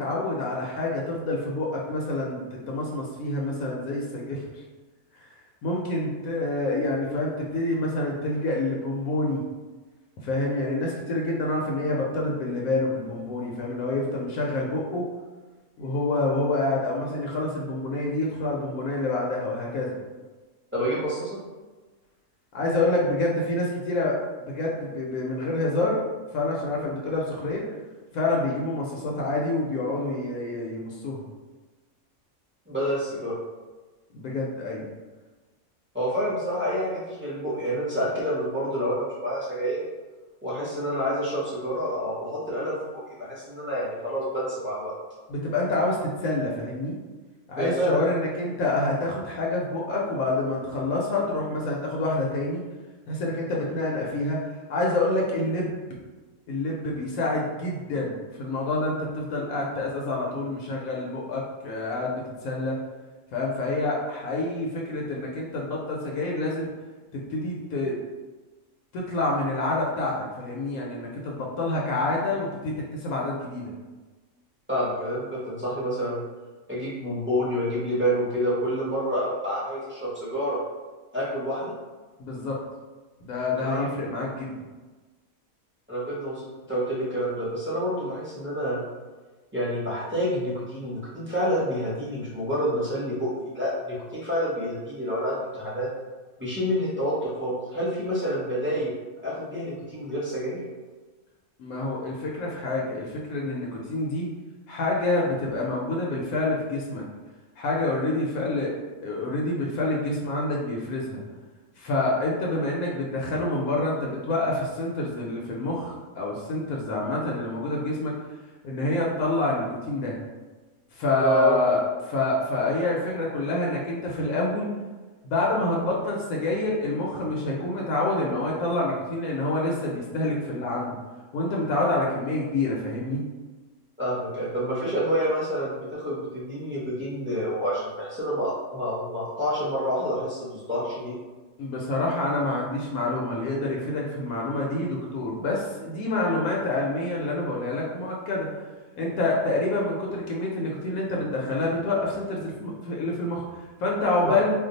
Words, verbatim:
تعود على حاجة تفضل في بقك مثلا تتمصمص فيها مثلا زي السجاير. ممكن ت... يعني فاهم تبتدي مثلا تلجأ للبونبوني. فاهم يعني ناس كتير جدا عارف ان هي بطلت باللبان وبالبونبوني. فاهم اللي هو يفضل مشغل بقه وهو وهو قاعد، او مثلا يخلص البونبونيه دي يدخل على البونبونيه اللي بعدها وهكذا. طب اجيب مصاصه؟ عايز اقول لك بجد في ناس كتيره بجد ب... ب... من غير هزار فعلا، عشان عارف انت بتقولها بسخريه، فعلا بيجيبوا مصاصات عادي وبيقعدوا ي... ي- يمصوها. بدل السيجاره. بجد ايوه. هو فعلا بصراحه اي حاجه تشغل البق، يعني انا ساعات كده برضه لو انا مش معايا سجاير واحس ان انا عايز اشرب سيجاره او بحط القلم في بقي، بحس ان انا يعني خلاص بنسى مع الوقت. بتبقى انت عاوز تتسلى فاهمني، هي عايز شعور فعلا. انك انت هتاخد حاجه في بقك وبعد ما تخلصها تروح مثلا تاخد واحده تاني، تحس انك انت بتنقنق فيها. عايز اقول لك اللب، اللب بيساعد جدا في الموضوع ده. انت بتفضل قاعد تأزأز على طول مشغل بقك، آه، قاعد بتتسلى. فاهم؟ فهي حقيقي فكره انك انت تبطل سجاير لازم تبتدي تطلع من العاده بتاعتك. فاهمني يعني انك انت تبطلها كعاده وتبتدي تكتسب عادات جديده. فاهمك، يعني ممكن تنصحني مثلا اجيب بونبوني واجيب لبان وكده، وكل مره ابقى عايز اشرب سيجاره اكل واحده. بالظبط، ده ده انا هيفرق معاك جدا. انا بجد مبسوط إن انت قلت لي الكلام ده، بس انا برضو بحس ان انا يعني بحتاج النيكوتين. النيكوتين فعلا بيهديني، مش مجرد بسلي بقي، لا النيكوتين فعلا بيهديني. لو انا عندي امتحانات بيشيل مني التوتر خالص. هل في مثلا بدايل اخد بيها نيكوتين من غير سجاير؟ ما هو الفكره في حاجه، الفكره ان النيكوتين دي حاجه بتبقى موجوده بالفعل في جسمك، حاجه اوريدي فعل اوريدي بالفعل الجسم عندك بيفرزها. فانت بما انك بتدخله من بره انت بتوقف السنترز اللي في المخ او السنترز عامه اللي موجوده في جسمك ان هي تطلع النيكوتين ده. ف... اه. ف... فهي الفكرة كلها انك انت في الاول بعد ما هتبطل السجاير المخ مش هيكون متعود ان هو يطلع نيكوتين لان هو لسه بيستهلك في اللي عنده، وانت متعود على كمية كبيرة. فاهمني؟ فاهمك. طب ما فيش ادويه مثلا بتاخد بتديني نيكوتين وعشان بحس ان انا ما ما ما اقطعش مره واحده واحس بصداع شديد؟ بصراحة أنا ما عنديش معلومة. اللي يقدر يفيدك في المعلومة دي دكتور، بس دي معلومات علمية اللي أنا بقولها لك مؤكدة. أنت تقريبا من كتر كمية النيكوتين اللي أنت بتدخلها بتوقف سنترز اللي في المخ، فأنت عقبال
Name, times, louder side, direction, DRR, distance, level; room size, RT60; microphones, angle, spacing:
voice 1, 0.0-4.4 5.1-5.3 5.6-9.4 10.2-15.1 15.8-20.0 22.5-26.0 26.3-27.7 28.1-31.2 34.1-34.9 45.3-47.0 47.5-52.6 53.1-54.4 54.7-55.8 56.5-62.8 63.3-66.7 67.1-68.0 68.9-73.7 82.2-82.6 83.2-84.5 101.6-104.3 104.7-107.0 107.6-108.7 109.0-111.2 111.8-118.1 118.6-120.2 120.9-124.7 125.2-131.0 131.3-133.2 141.6-148.5 149.0-154.5, left 2 dB, 80° left, -2 dB, 1.0 m, -27 dB
voice 2, 20.7-21.4 32.7-33.3 35.9-39.8 40.4-44.9 47.6-48.0 74.7-76.2 76.7-80.6 81.1-81.7 83.6-83.8 85.9-88.8 89.5-95.9 96.4-98.9 99.2-100.6 121.2-121.6 134.0-141.1 154.2-154.3, equal, 10° right, -9 dB, 0.7 m, -28 dB
2.5 x 2.2 x 3.8 m, 1.3 s
omnidirectional pair, 1.5 m